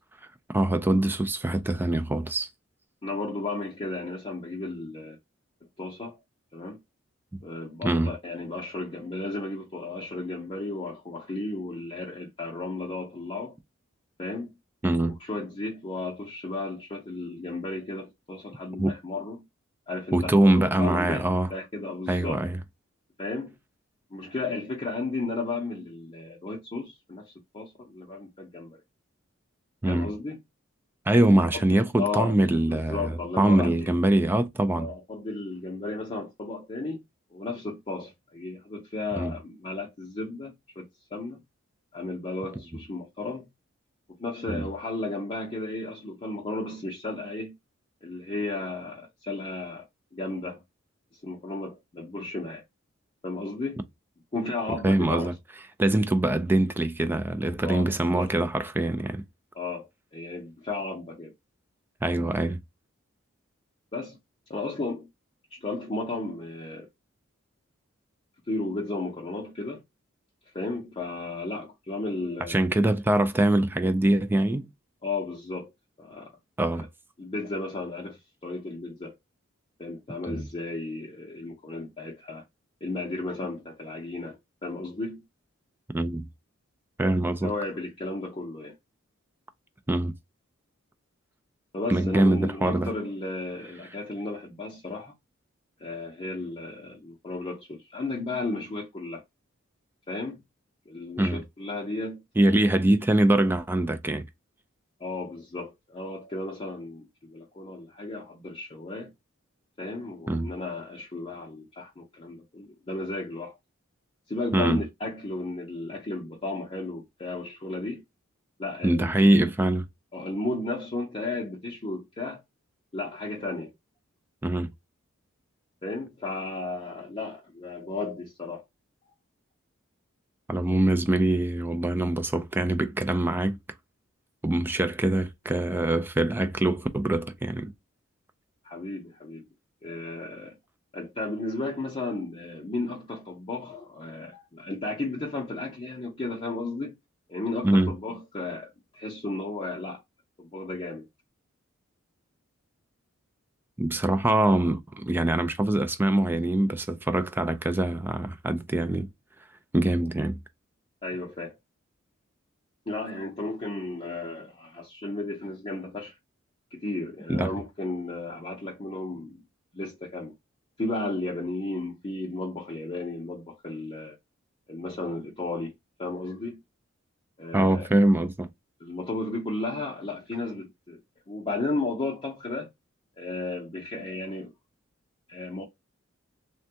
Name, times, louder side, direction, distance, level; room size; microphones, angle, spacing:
voice 1, 0.5-2.5 7.3-7.4 7.8-8.1 14.8-15.2 18.8-18.9 20.1-21.5 22.1-22.6 29.8-30.1 31.1-34.9 39.2-39.3 44.5-44.6 54.8-55.3 55.8-59.2 62.0-62.6 72.5-74.7 76.6-76.9 80.3-80.4 85.9-86.3 87.0-87.5 89.9-90.1 91.9-92.9 101.2-101.4 102.4-104.2 110.3-110.5 114.5-114.8 118.8-119.8 124.4-124.7 130.5-133.6 134.4-137.7 147.6-147.9 153.8-159.1 159.7-160.4 167.3-167.5 177.5-178.5, right 1 dB, 10° right, 0.3 m, -23 dB
voice 2, 3.0-5.2 5.8-6.2 6.5-6.8 7.4-13.6 14.2-14.5 15.0-19.4 19.9-21.2 21.5-22.4 23.2-23.5 24.1-28.8 29.9-30.4 31.5-31.6 32.0-32.3 32.7-33.9 34.7-37.0 37.3-41.4 41.9-43.5 44.2-47.5 48.0-49.9 50.1-50.6 51.2-52.6 53.2-53.8 54.3-55.3 57.6-58.3 59.5-61.3 63.9-64.2 64.5-65.1 65.5-66.9 68.5-69.8 70.5-72.7 75.0-75.7 76.0-76.3 76.8-76.9 77.2-79.1 79.8-82.4 82.8-85.2 87.4-88.8 91.7-95.1 95.8-99.2 100.1-100.4 100.9-102.2 105.0-109.1 109.8-113.6 114.3-118.0 118.6-119.3 120.1-122.4 122.9-123.7 125.8-128.6 138.6-139.5 139.8-140.6 140.9-146.9 147.3-150.0 150.4-151.1 161.0-161.6 162.9-166.2 166.7-169.4 169.7-170.3 170.8-174.2 174.7-175.7 176.0-176.6 177.4-177.9 178.8-181.0 181.3-182.7 183.2-184.5 185.3-185.6, left 2 dB, 30° left, 0.6 m, -34 dB
3.3 x 2.2 x 2.7 m
head